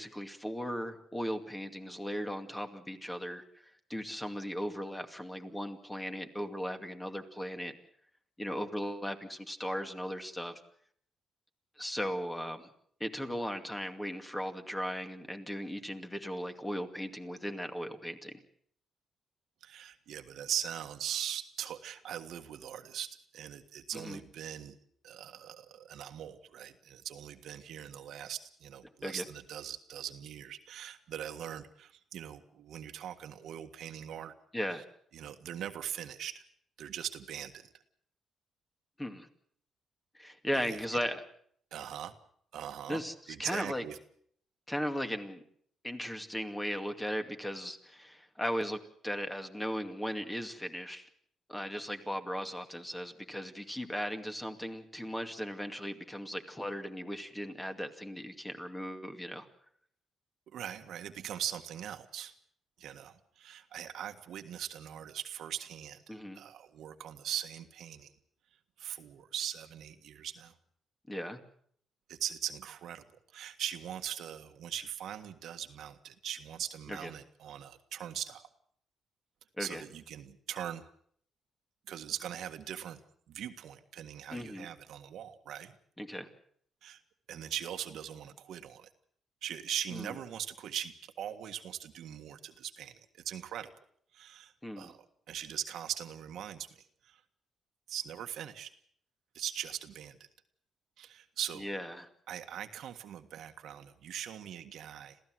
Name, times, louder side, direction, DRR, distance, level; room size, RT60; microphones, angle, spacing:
voice 1, 0.0-7.7 8.4-10.6 11.8-12.7 13.0-18.4 23.9-24.2 29.0-29.2 34.5-34.8 39.0-39.3 40.1-41.2 42.9-43.1 43.4-43.8 44.7-45.4 45.8-51.1 51.5-59.5 66.1-66.4 71.1-71.4 76.9-77.1 79.6-79.8 84.3-84.7 86.0-86.3 89.9-90.2 94.6-94.9 101.6-102.1, equal, 10° left, 7 dB, 2.4 m, -37 dB
voice 2, 19.6-24.8 25.0-34.3 35.1-36.5 36.8-37.7 40.5-41.0 41.7-42.1 42.5-43.0 43.3-44.0 60.5-62.3 62.8-68.1 68.8-70.5 72.1-73.0 73.3-78.5 79.6-80.8 81.9-83.0 83.3-85.7 86.8-87.0 87.3-88.9 89.4-93.7 94.1-96.7 97.0-97.2 97.9-98.7 99.3-100.2 101.0-101.7 102.3-105.2, right 10 dB, 80° right, 6 dB, 1.6 m, -41 dB
27.5 x 15.5 x 7.8 m, 0.63 s
cardioid pair, 120°, 0 cm